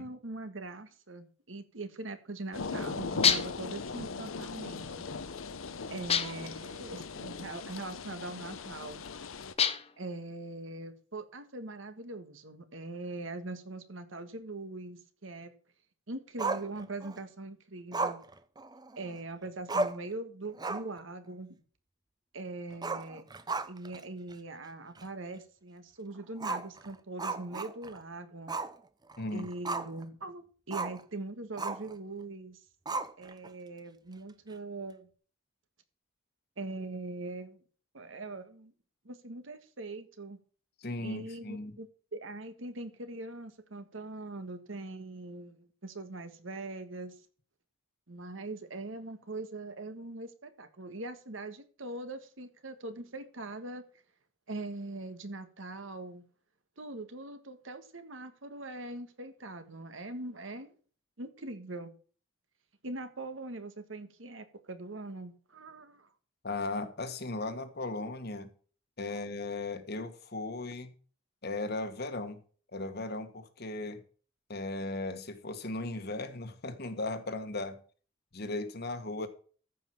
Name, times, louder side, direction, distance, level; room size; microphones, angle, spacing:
voice 1, 0.0-5.1 5.9-9.0 10.0-15.5 16.1-18.2 19.0-21.6 22.3-23.2 23.7-28.5 29.3-32.6 33.2-35.1 36.6-37.6 37.9-38.7 39.0-40.4 41.0-47.2 48.1-53.8 54.5-56.2 56.8-60.7 61.2-61.9 62.8-66.1 69.1-69.2, right 2 dB, 70° right, 1.5 m, -42 dB
sound 1, 2.5-9.5, left 4 dB, 85° left, 0.8 m, -39 dB
sound 2, 3.2-3.7 6.1-6.6 9.6-10.0, left 7 dB, 30° left, 0.8 m, -27 dB
Growling, 16.4-17.2 17.9-19.2 19.4-19.5 19.7-20.1 20.5-21.0 21.3-21.4 22.7-24.0 24.3-24.4 25.0-25.1 26.4-28.0 28.5-28.8 29.1-30.0 30.7-31.0 31.6-31.9 32.9-33.5, right 3 dB, 20° right, 0.7 m, -35 dB
voice 2, 29.2-29.5 40.8-41.8 66.4-68.5 69.0-70.9 71.4-72.4 72.7-74.0 74.5-77.8 78.3-79.3, left 2 dB, 50° left, 1.4 m, -37 dB
14.0 x 5.4 x 5.9 m
head